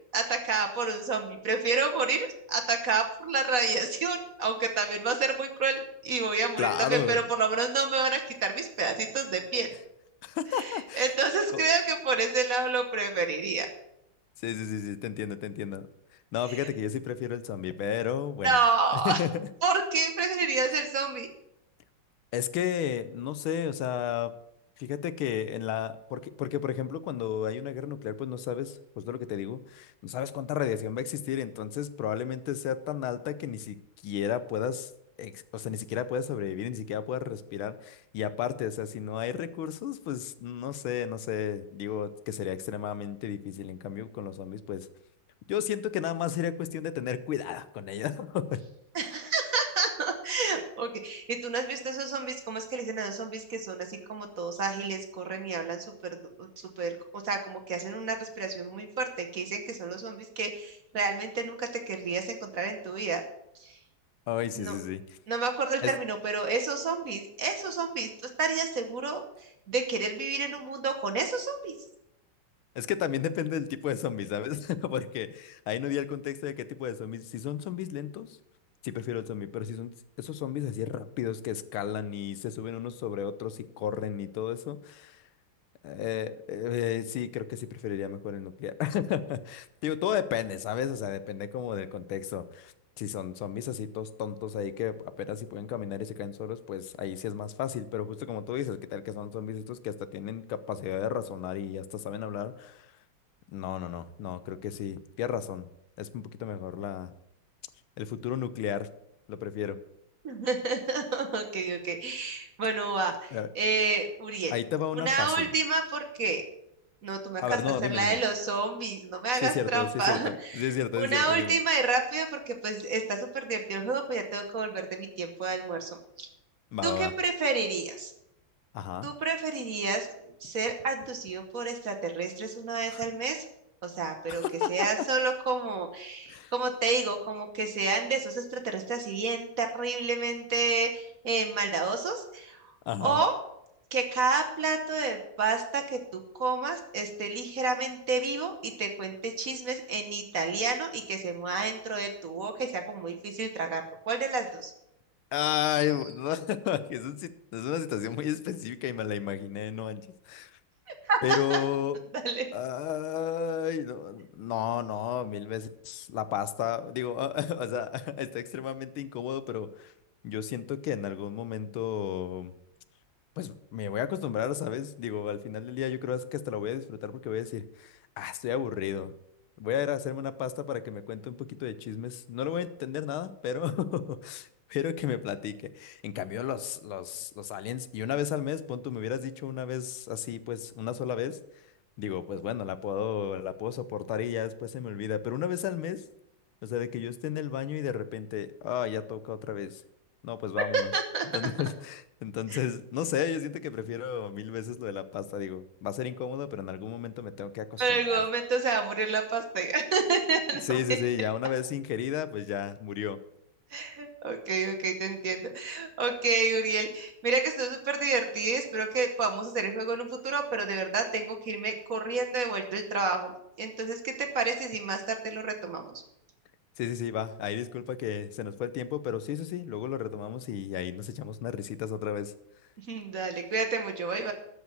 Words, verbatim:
atacada por un zombie. Prefiero morir atacada por la radiación, aunque también va a ser muy cruel y voy a morir claro. también, pero por lo menos no me van a quitar mis pedacitos de piel. Entonces creo que por ese lado lo preferiría. Sí, sí, sí, sí, te entiendo, te entiendo. No, fíjate que yo sí prefiero el zombie, pero bueno. No, ¿por qué preferirías el zombie? Es que, no sé, o sea, fíjate que en la... Porque, porque, por ejemplo, cuando hay una guerra nuclear, pues no sabes, pues de lo que te digo, no sabes cuánta radiación va a existir, entonces probablemente sea tan alta que ni siquiera puedas, ex- o sea, ni siquiera puedas sobrevivir, ni siquiera puedas respirar. Y aparte, o sea, si no hay recursos, pues no sé, no sé, digo que sería extremadamente difícil. En cambio, con los zombies, pues yo siento que nada más sería cuestión de tener cuidado con ellos. Ok, ¿y tú no has visto esos zombies? ¿Cómo es que le dicen a los zombies que son así como todos ágiles, corren y hablan súper, súper, o sea, como que hacen una respiración muy fuerte, que dicen que son los zombies que realmente nunca te querrías encontrar en tu vida? Ay, sí, sí, No, sí. no me acuerdo el Es, término, pero esos zombies, esos zombies, ¿tú estarías seguro de querer vivir en un mundo con esos zombies? Es que también depende del tipo de zombies, ¿sabes? Porque ahí no di el contexto de qué tipo de zombies. Si son zombies lentos, sí prefiero el zombie, pero si son esos zombies así rápidos que escalan y se suben unos sobre otros y corren y todo eso, eh, eh, sí, creo que sí preferiría mejor el nuclear. Digo, todo depende, ¿sabes? O sea, depende como del contexto. Si son zombies así todos tontos ahí que apenas si pueden caminar y se caen solos, pues ahí sí es más fácil. Pero justo como tú dices, ¿qué tal que son zombies estos que hasta tienen capacidad de razonar y hasta saben hablar? No, no, no, no, creo que sí. Tienes razón. Es un poquito mejor la, el futuro nuclear. Lo prefiero. Ok, ok. Bueno, va. A Eh, Uriel, Ahí te va una una fácil. última porque... No, tú me A ver, acabas de no, hacer dime, la de dime. los zombies, no me Sí es hagas cierto, sí es cierto. trampa. Sí es cierto, sí es Una cierto, dime. última y rápido porque pues está súper divertido el juego, pues ya tengo que volver de mi tiempo de almuerzo. Va, ¿Tú va, qué va. preferirías? ¿Tú Ajá. preferirías ser abducido por extraterrestres una vez al mes? O sea, pero que sea solo como, como te digo, como que sean de esos extraterrestres así bien terriblemente eh, maldadosos. Ajá. O que cada plato de pasta que tú comas esté ligeramente vivo y te cuente chismes en italiano y que se mueva dentro de tu boca y sea como muy difícil tragarlo. ¿Cuál de las dos? Ay, no, es un si- es una situación muy específica y me la imaginé, no manches. Pero, Dale. ay, no, no, no, mil veces la pasta, digo, o sea, está extremadamente incómodo, pero yo siento que en algún momento, pues me voy a acostumbrar, ¿sabes? Digo, al final del día yo creo que hasta lo voy a disfrutar porque voy a decir, ah, estoy aburrido. Voy a ir a hacerme una pasta para que me cuente un poquito de chismes. No le voy a entender nada, pero, pero que me platique. En cambio, los, los, los aliens, y una vez al mes, pon tú, me hubieras dicho una vez así, pues una sola vez, digo, pues bueno, la puedo, la puedo soportar y ya después se me olvida. Pero una vez al mes, o sea, de que yo esté en el baño y de repente, ah, ya toca otra vez. No, pues vámonos. Entonces, entonces, no sé, yo siento que prefiero mil veces lo de la pasta, digo, va a ser incómodo, pero en algún momento me tengo que En algún acostumbrar. momento se va a morir la pasta. No Sí, sí, sí, ya una vez ingerida, pues ya murió. Ok, ok, te entiendo. Ok, Uriel. Mira que estoy súper divertida y espero que podamos hacer el juego en un futuro, pero de verdad tengo que irme corriendo de vuelta al trabajo. Entonces, ¿qué te parece si más tarde lo retomamos? Sí, sí, sí, va. Ahí disculpa que se nos fue el tiempo, pero sí, sí, sí, luego lo retomamos y ahí nos echamos unas risitas otra vez. Dale, cuídate mucho, bye bye.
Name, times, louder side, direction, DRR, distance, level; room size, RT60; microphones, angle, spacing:
voice 1, 0.1-9.7 10.5-13.7 16.5-16.6 18.4-19.2 19.6-21.3 48.9-55.9 56.4-56.5 56.8-63.2 63.6-63.7 64.6-64.8 65.3-68.1 68.4-71.7 110.2-114.5 114.9-116.4 117.0-117.6 117.9-120.6 121.0-125.9 126.2-126.3 126.8-128.1 129.0-130.1 130.4-133.4 133.8-134.4 134.7-142.6 143.0-143.4 143.9-154.7 161.1-161.6 162.2-162.5 200.7-201.3 202.5-202.6 207.8-210.8 213.7-223.3 223.6-225.9 232.9-234.3, right 4 dB, 50° right, 6 dB, 1.2 m, -29 dB
voice 2, 6.6-7.2 10.2-11.1 11.5-11.6 14.4-15.9 16.3-18.6 19.0-19.3 22.3-24.3 24.8-33.8 34.0-34.9 35.2-44.9 45.5-48.6 64.3-65.2 65.8-65.9 72.8-78.3 78.8-79.9 80.2-85.2 85.8-102.9 103.5-105.7 106.0-107.1 108.0-108.9 109.3-109.8 113.3-113.5 114.5-115.5 117.4-118.2 119.4-121.6 126.7-127.1 128.7-129.1 132.9-133.1 134.3-134.9 136.3-136.5 142.9-143.3 155.3-160.5 161.2-162.0 162.5-169.9 170.2-172.5 173.4-179.1 179.6-191.4 192.0-196.0 196.6-199.8 200.2-200.9 201.3-208.2 210.7-213.2 226.8-232.3, left 10 dB, 85° left, 14 dB, 1.5 m, -33 dB
13.0 x 5.2 x 7.7 m, 0.82 s
omnidirectional pair, 2.2 m